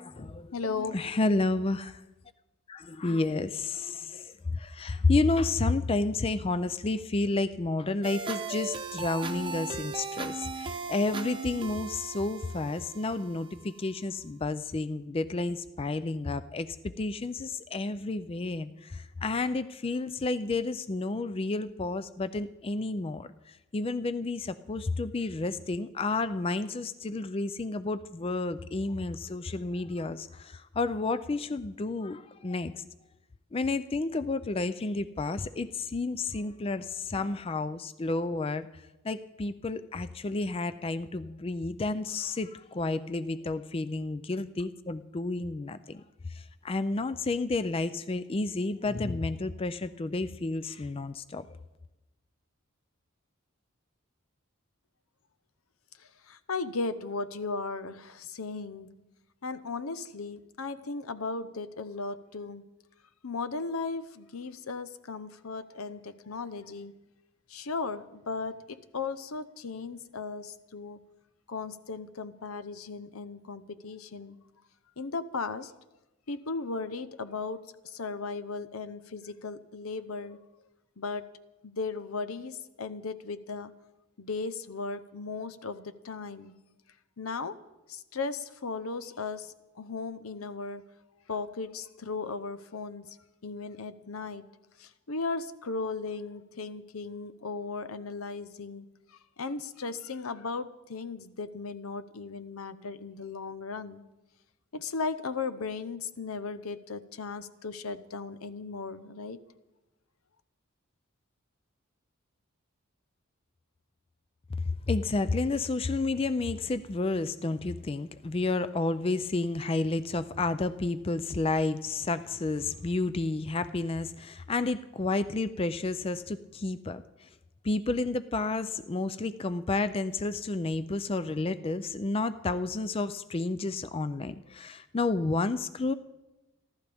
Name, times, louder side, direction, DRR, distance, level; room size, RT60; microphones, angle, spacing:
voice 1, 0.0-0.5 0.9-2.0 2.7-32.8 33.5-38.7 39.0-46.0 46.3-51.4 114.9-127.3 127.6-135.9, left 3 dB, 25° left, 13 dB, 0.4 m, -31 dB
voice 2, 0.5-0.9 56.3-59.0 59.4-62.6 63.2-66.9 67.5-71.0 71.5-74.4 75.0-75.7 76.3-80.4 81.0-81.3 81.6-83.7 84.2-86.5 87.2-87.6 87.9-90.8 91.3-93.2 93.4-94.5 94.8-98.9 99.4-104.0 104.7-109.4, left 4 dB, 90° left, 12 dB, 0.8 m, -36 dB
sound 1, 8.0-14.0, right 4 dB, 25° right, 0.9 m, -38 dB
29.5 x 12.0 x 3.5 m, 1.0 s
head